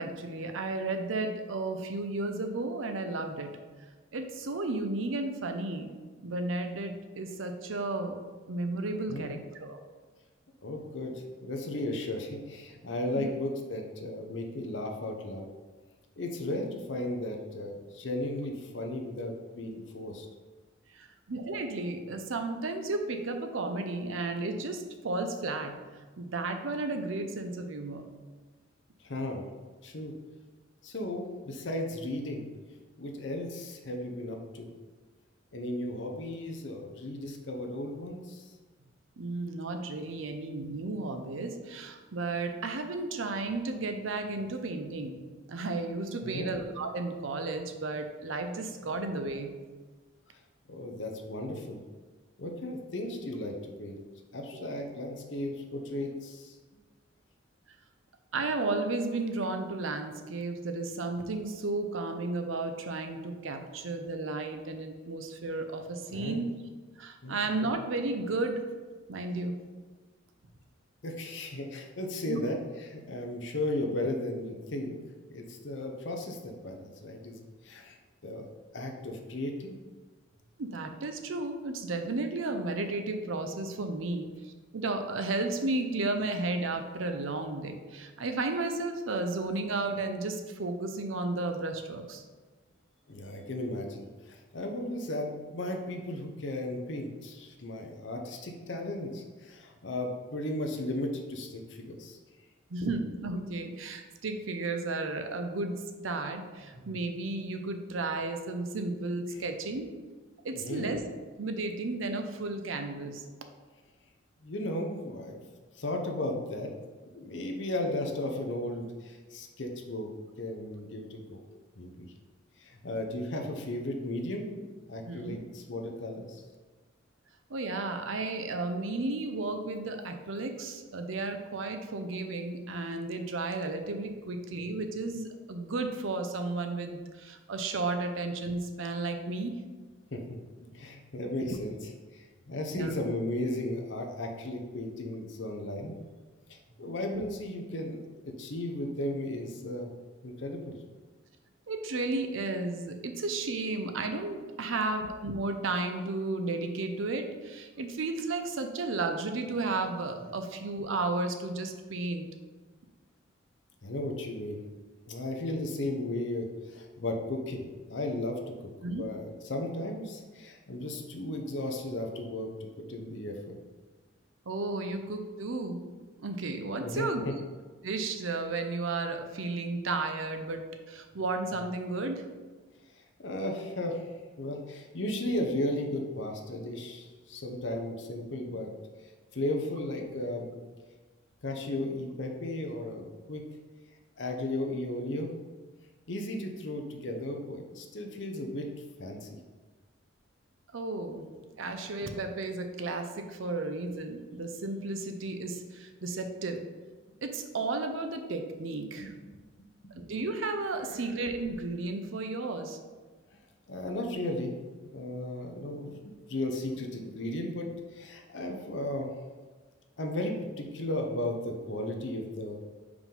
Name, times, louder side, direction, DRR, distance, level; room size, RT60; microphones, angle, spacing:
voice 1, 0.0-3.6 4.1-5.9 6.2-8.2 8.5-9.8 13.2-13.3 20.9-25.8 26.2-28.1 39.2-45.2 45.5-49.5 54.5-54.7 58.3-66.5 67.0-68.6 69.1-69.6 72.3-72.4 80.6-92.2 102.7-109.9 110.4-111.0 111.4-113.2 125.1-125.4 127.5-139.5 141.4-141.5 142.7-142.9 147.1-147.2 151.7-162.3 168.8-169.0 174.5-175.8 176.2-177.2 177.8-182.2 200.7-201.3 201.6-206.6 207.2-209.1 210.0-212.8, right 3 dB, 80° right, 6 dB, 0.6 m, -33 dB
voice 2, 10.6-15.5 16.2-20.3 29.0-29.5 29.8-30.1 30.8-32.4 33.0-34.7 35.5-38.4 46.2-46.5 48.8-48.9 50.7-51.8 52.4-54.0 54.3-56.6 66.1-66.4 67.2-67.4 71.0-72.6 72.9-75.0 75.3-78.0 78.2-78.5 78.7-79.8 93.1-102.2 110.5-110.9 114.4-115.4 115.7-116.7 117.1-120.1 120.4-121.4 121.8-122.1 122.6-124.6 124.9-126.4 140.1-140.2 140.7-146.0 146.5-148.0 148.4-149.9 150.2-150.8 154.6-154.8 163.8-164.6 165.1-168.7 169.0-172.5 172.8-173.5 176.8-177.3 183.2-184.1 184.4-188.7 189.3-190.6 191.4-193.4 194.2-195.3 196.1-198.7 199.0-199.4 209.0-209.1 213.7-214.5 214.9-219.1 220.0-222.6, left 1 dB, 65° left, 3 dB, 0.8 m, -35 dB
4.8 x 3.8 x 5.4 m, 1.4 s
head